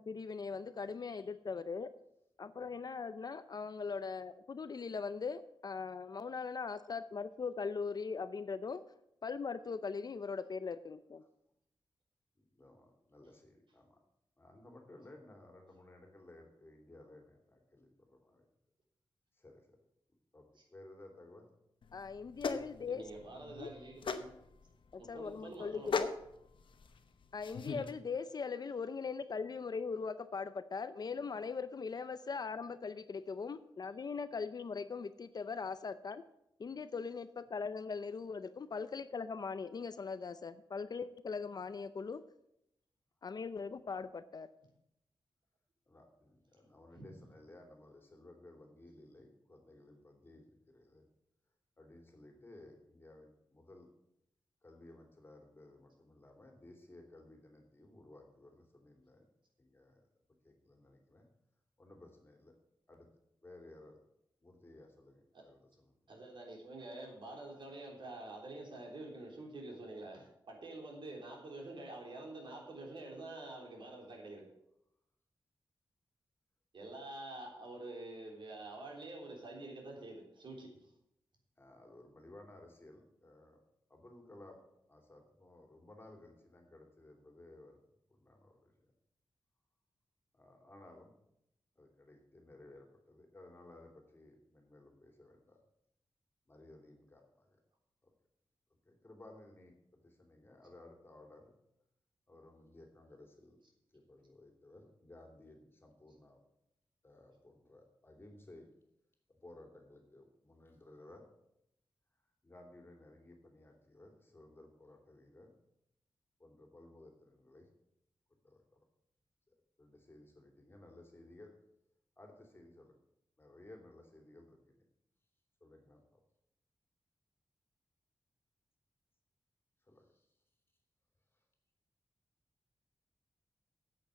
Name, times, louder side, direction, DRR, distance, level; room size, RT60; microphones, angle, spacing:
voice 1, 0.0-1.9 2.4-8.8 9.2-11.2 21.9-23.0 23.4-23.7 24.9-26.1 27.3-36.2 36.6-42.2 43.2-44.5, left 5 dB, 50° left, 13 dB, 0.6 m, -40 dB
voice 2, 12.5-14.0 14.4-18.5 19.3-19.8 20.3-21.5 45.9-51.0 51.8-53.9 54.6-59.3 59.6-60.0 60.4-61.3 61.8-62.5 62.9-63.1 63.4-64.0 64.4-65.9 81.6-83.6 83.9-84.6 84.9-87.8 88.1-88.7 90.3-91.1 91.7-95.6 96.5-97.6 98.0-98.1 98.8-101.5 102.3-103.6 103.9-106.4 107.0-108.7 109.3-111.3 112.4-115.5 116.4-117.7 118.4-118.8 119.5-121.6 122.2-123.0 123.4-124.9 125.6-126.2 129.9-130.3, left 2 dB, 25° left, 2 dB, 2.8 m, -58 dB
sound 1, 21.8-27.9, left 5 dB, 75° left, 0.9 m, -40 dB
voice 3, 22.9-24.3 25.0-26.0 46.9-47.1 65.3-65.4 66.1-74.5 76.7-80.9, right 2 dB, 65° right, 0 dB, 3.5 m, -47 dB
8.9 x 7.8 x 8.2 m, 0.80 s
wide cardioid pair, 105°, 9 cm